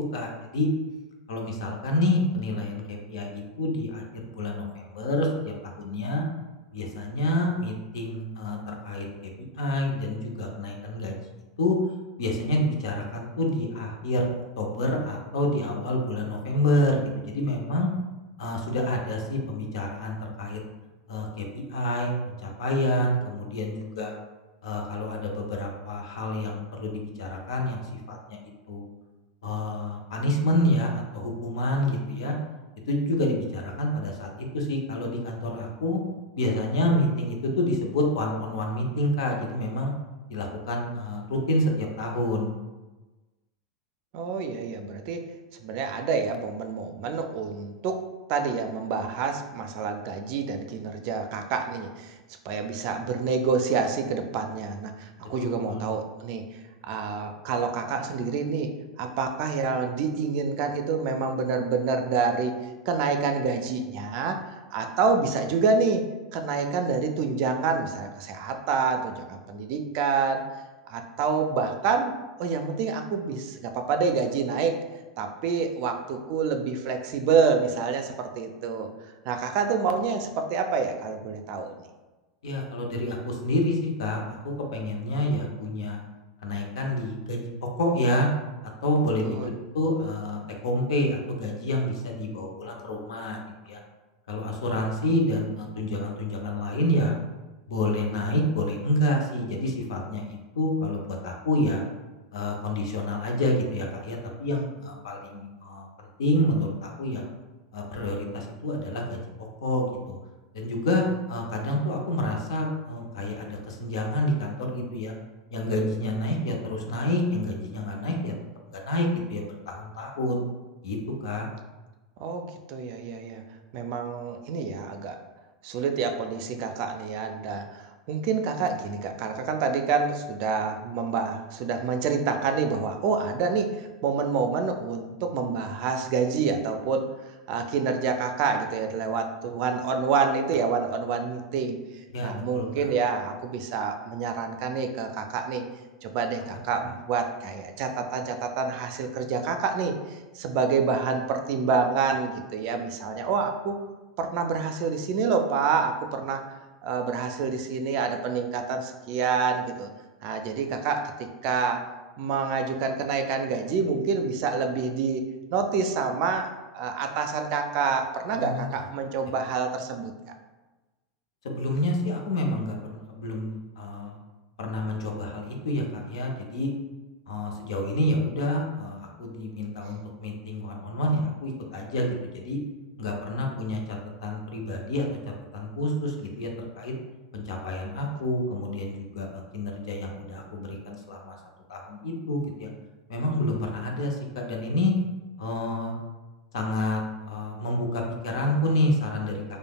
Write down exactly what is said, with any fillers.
Kak. Jadi kalau misalkan nih penilaian K P I itu di akhir bulan November setiap tahunnya, biasanya meeting, eee, terkait K P I dan juga kenaikan gaji itu biasanya dibicarakan tuh di akhir Oktober atau di awal bulan November gitu. Jadi memang, eee, sudah ada sih pembicaraan terkait, eee, K P I, pencapaian, kemudian juga, eee, kalau ada beberapa hal yang perlu dibicarakan yang sifatnya itu Eee, punishment ya atau hukuman gitu ya, itu juga dibicarakan pada saat itu sih. Kalau di kantor aku biasanya meeting itu tuh disebut one on one meeting, Kak. Jadi memang dilakukan, eee, rutin setiap tahun. Oh, iya iya, berarti sebenarnya ada ya momen-momen untuk tadi ya, membahas masalah gaji dan kinerja Kakak nih, supaya bisa bernegosiasi ke depannya. Nah, aku juga mau Betul. tahu nih, eee, kalau Kakak sendiri nih, apakah yang diinginkan itu memang benar-benar dari kenaikan gajinya, atau bisa juga nih kenaikan dari tunjangan, misalnya kesehatan, tunjangan pendidikan, atau bahkan oh yang penting aku bis nggak apa-apa deh gaji naik, tapi waktuku lebih fleksibel, misalnya seperti itu. Nah, Kakak tuh maunya yang seperti apa ya kalau boleh tahu nih? Iya, kalau dari aku sendiri sih Kak, aku kepengennya ya punya kenaikan di gaji pokok ya, atau boleh disebut Mhm. itu, eee, take home pay atau gaji yang bisa dibawa pulang ke rumah gitu ya. Kalau asuransi dan, eee, tunjangan-tunjangan lain ya boleh naik, boleh enggak sih. Jadi sifatnya itu kalau buat aku ya, eee, kondisional aja gitu ya Kak ya. Tapi yang, eee, paling, eee, penting menurut aku ya, eee, prioritas itu adalah gaji pokok gitu. Dan juga, eee, kadang tuh aku merasa, eee, kayak ada kesenjangan di kantor gitu ya, yang gajinya naik ya terus naik, yang gajinya nggak naik ya tetap nggak naik gitu ya bertahun-tahun, gitu Kak. Oh gitu ya, ya ya. Memang ini ya agak sulit ya kondisi Kakak nih ya. Dan mungkin Kakak gini Kak, Kakak kan tadi kan sudah membah sudah menceritakan nih bahwa oh ada nih momen-momen untuk membahas gaji ataupun uh, kinerja Kakak gitu ya lewat one on one itu ya one on one meeting. Ya Nah, betul mungkin Kak. ya aku bisa menyarankan nih ke Kakak nih, coba deh Apa tuh Kak Kak? buat kayak catatan-catatan hasil kerja Kakak nih sebagai bahan pertimbangan gitu ya. Misalnya, "Oh, aku pernah berhasil di sini loh, Pak. Aku pernah, eee, berhasil di sini, ada peningkatan sekian," gitu. Nah, jadi Kakak ketika mengajukan kenaikan gaji mungkin bisa lebih di-notice sama, eee, atasan Kakak. Pernah nggak Oh Kakak oke. mencoba hal tersebut, Kak? Sebelumnya sih aku memang nggak pernah belum, eee, pernah mencoba hal itu ya Kak ya. Jadi, eee, sejauh ini ya udah, eee, aku diminta untuk meeting one on one ya aku ikut aja gitu. Jadi nggak pernah punya catatan pribadi atau catatan khusus gitu ya terkait pencapaian aku, kemudian juga, eee, kinerja yang udah aku berikan selama satu tahun itu gitu ya. Memang belum pernah ada sih Kak dan ini, eee, sangat, eee, membuka pikiranku nih saran dari Kakak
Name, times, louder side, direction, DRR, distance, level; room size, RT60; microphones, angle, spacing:
voice 1, 0.1-0.7 1.3-6.2 6.7-9.3 9.6-11.1 11.6-11.8 12.2-14.3 14.6-17.9 18.4-20.6 21.1-24.1 24.6-28.4 28.7-28.8 29.4-32.3 32.9-36.0 36.4-39.9 40.3-42.5 55.2-55.9 82.4-86.0 86.4-87.4 87.8-88.3 88.8-93.8 94.3-97.1 97.7-101.8 102.3-107.3 107.7-109.2 109.6-110.2 110.5-115.1 115.5-118.3 118.7-120.4 120.8-121.5 142.1-142.9 168.3-168.7 171.4-174.2 174.6-176.7 177.3-182.6 183.0-185.1 185.5-186.5 186.7-186.9 187.3-191.4 191.7-192.7 193.1-194.9 195.4-196.0 196.5-199.4, left 1 dB, 75° left, 2 dB, 0.5 m, -28 dB
voice 2, 44.1-45.2 45.5-52.2 52.4-56.5 56.8-62.6 62.9-66.0 66.3-70.4 70.9-72.1 72.4-74.8 75.2-78.9 79.3-81.8 89.2-89.5 122.2-123.4 123.7-125.2 125.6-137.1 137.5-141.8 142.2-145.6 146.0-153.8 154.2-159.9 160.2-161.9 162.2-170.3, right 5 dB, 55° right, 6 dB, 0.3 m, -27 dB
3.2 x 2.1 x 2.3 m, 1.1 s
hypercardioid pair, 90°, 3 cm